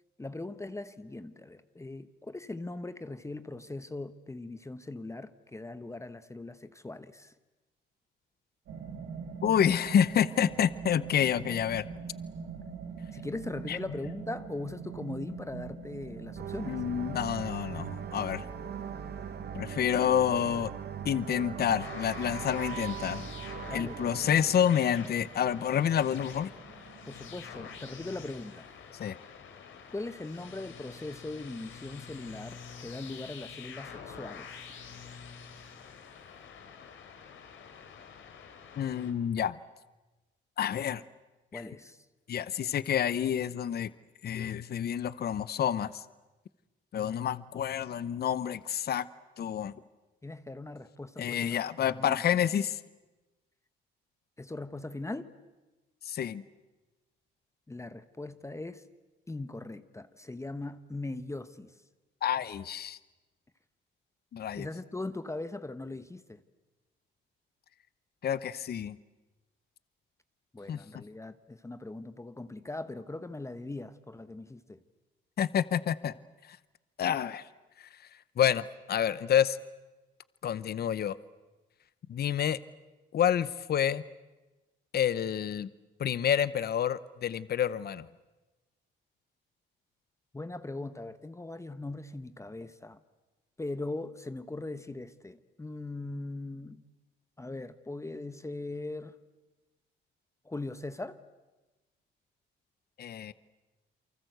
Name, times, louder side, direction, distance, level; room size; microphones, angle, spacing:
voice 1, 0.2-7.3 13.1-16.8 23.7-24.0 27.1-28.8 29.9-34.7 41.5-42.1 50.2-52.2 54.4-55.3 57.7-58.9 59.3-61.7 64.5-66.4 70.5-74.8 90.3-93.0 93.6-96.8 97.4-99.2 100.4-101.2, left 2 dB, 15° left, 1.0 m, -40 dB
sound 1, 8.7-28.1, right 6 dB, 75° right, 3.4 m, -45 dB
voice 2, 9.4-11.9 13.7-13.8 16.7-18.4 19.5-20.7 21.0-23.3 23.7-26.5 29.0-29.2 38.8-39.6 40.6-41.0 41.5-41.6 42.3-43.9 44.2-46.0 46.9-49.1 49.4-49.7 51.2-52.8 56.1-56.4 62.2-63.0 64.3-64.7 68.2-69.0 70.7-70.8 75.4-76.1 77.0-77.4 78.4-79.6 80.4-81.2 82.1-82.6 83.1-84.0 84.9-85.7 86.0-88.1 103.0-103.3, left 9 dB, 50° left, 0.9 m, -28 dB
sound 2, 16.4-25.3, right 8 dB, 55° right, 1.6 m, -40 dB
sound 3, 21.8-39.1, left 6 dB, 75° left, 3.4 m, -47 dB
29.0 x 24.0 x 8.0 m
cardioid pair, 90°, 20 cm